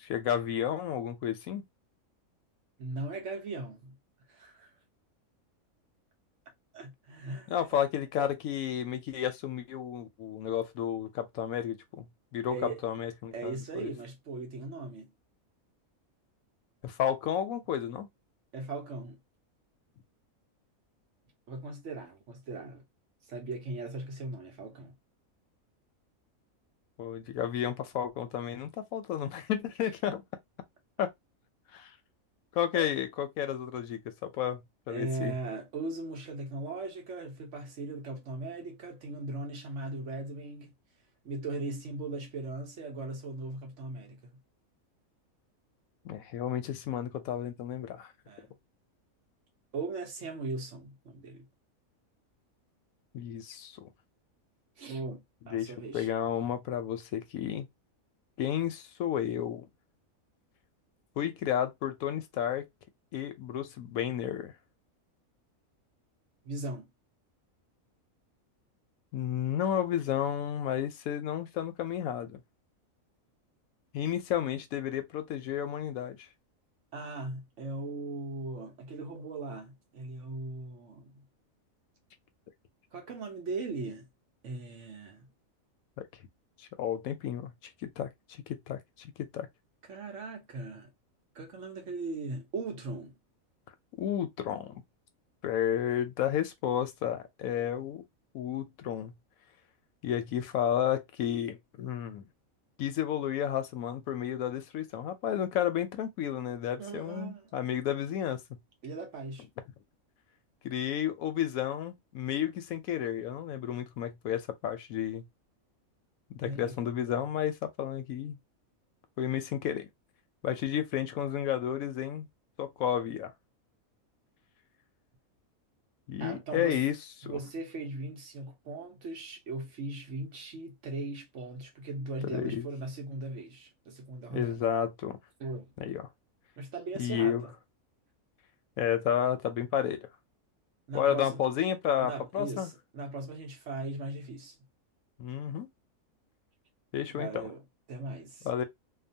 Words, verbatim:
Acho que é gavião, alguma coisa assim? Não é gavião. Não, fala aquele cara que meio que assumiu o, o negócio do Capitão América, tipo, virou o É, Capitão América no é caso, isso aí, depois. mas pô, ele tem um nome. É Falcão alguma coisa, não? É Falcão. Vou considerar, vou considerar. Sabia quem era, só esqueci o nome, é Falcão. Pô, de gavião pra Falcão também não tá faltando mais. Qual que é, qual que era as outras dicas? Só pra, pra ver se. É, uso mochila tecnológica, fui parceiro do Capitão América, tenho um drone chamado Red Wing, me tornei símbolo da esperança e agora sou o novo Capitão América. É realmente esse mano que eu tava tentando lembrar. É. Ou né, Sam Wilson, o nome dele. Isso. Bom, a sua Deixa eu vez. pegar uma pra você aqui. Quem sou eu? Fui criado por Tony Stark e Bruce Banner. Visão. Não é o Visão, mas você não está no caminho errado. Inicialmente deveria proteger a humanidade. Ah, é o... aquele robô lá. Ele é o... Qual que é o nome dele? É... Aqui. Ó, o tempinho, ó. Tic-tac, tic-tac, tic-tac. Caraca! Qual que é o nome daquele... Ultron. Ultron. Perda a resposta. É o Ultron. E aqui fala que hum, quis evoluir a raça humana por meio da destruição. Rapaz, é um cara bem tranquilo, né? Deve ser um Ah, amigo da vizinhança. Ilha da Paz. Criei o Visão meio que sem querer. Eu não lembro muito como é que foi essa parte de, da criação do Visão, mas tá falando aqui que foi meio sem querer. Bati de frente com os Vingadores em Sokovia. Ah, E então é você, isso. você fez vinte e cinco pontos, eu fiz vinte e três pontos, porque duas delas foram Três. na segunda vez, na segunda rodada. Exato. Pô, Aí, ó. mas tá bem E eu. acirrado. É, tá, tá bem parelho. Na Bora dar uma próxima, pausinha pra, pra na, próxima? isso, na próxima a gente faz mais difícil. Uhum. Fechou então. Valeu, até mais. Valeu.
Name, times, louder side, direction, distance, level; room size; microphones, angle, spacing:
voice 1, 0.0-1.6 7.5-12.1 12.3-13.9 16.8-18.1 27.0-30.2 31.0-31.1 31.7-31.9 32.5-35.4 46.0-48.1 53.1-53.9 55.5-57.7 58.4-59.7 61.2-62.7 63.1-64.5 69.1-72.4 73.9-76.3 86.6-87.5 87.8-88.1 88.5-89.5 94.0-94.8 95.4-98.0 98.3-99.1 100.0-102.2 102.8-108.4 110.6-115.3 116.3-118.4 119.2-119.9 120.4-122.3 122.6-123.3 126.1-126.9 127.2-127.4 132.3-132.7 134.3-135.2 135.8-136.1 136.9-137.4 138.8-140.1 140.9-142.7 145.2-145.7 146.9-147.5 148.4-148.6, left 10 dB, 85° left, 1.0 m, -32 dB
voice 2, 2.8-4.0 4.3-4.7 6.7-7.7 12.5-12.8 13.3-15.1 18.5-19.2 21.5-22.8 23.3-24.9 32.7-32.9 34.9-40.7 41.2-44.4 48.3-48.5 49.7-51.5 54.8-56.1 66.4-66.9 76.9-81.2 82.9-84.1 84.4-85.3 89.9-90.9 91.3-93.2 106.8-107.5 108.8-109.4 116.4-116.8 126.2-126.8 127.2-134.7 135.4-135.7 136.6-137.5 140.9-141.4 142.0-144.5 147.1-147.6 147.9-148.5, right 2 dB, 60° right, 1.1 m, -39 dB
2.9 x 2.2 x 2.6 m
omnidirectional pair, 1.5 m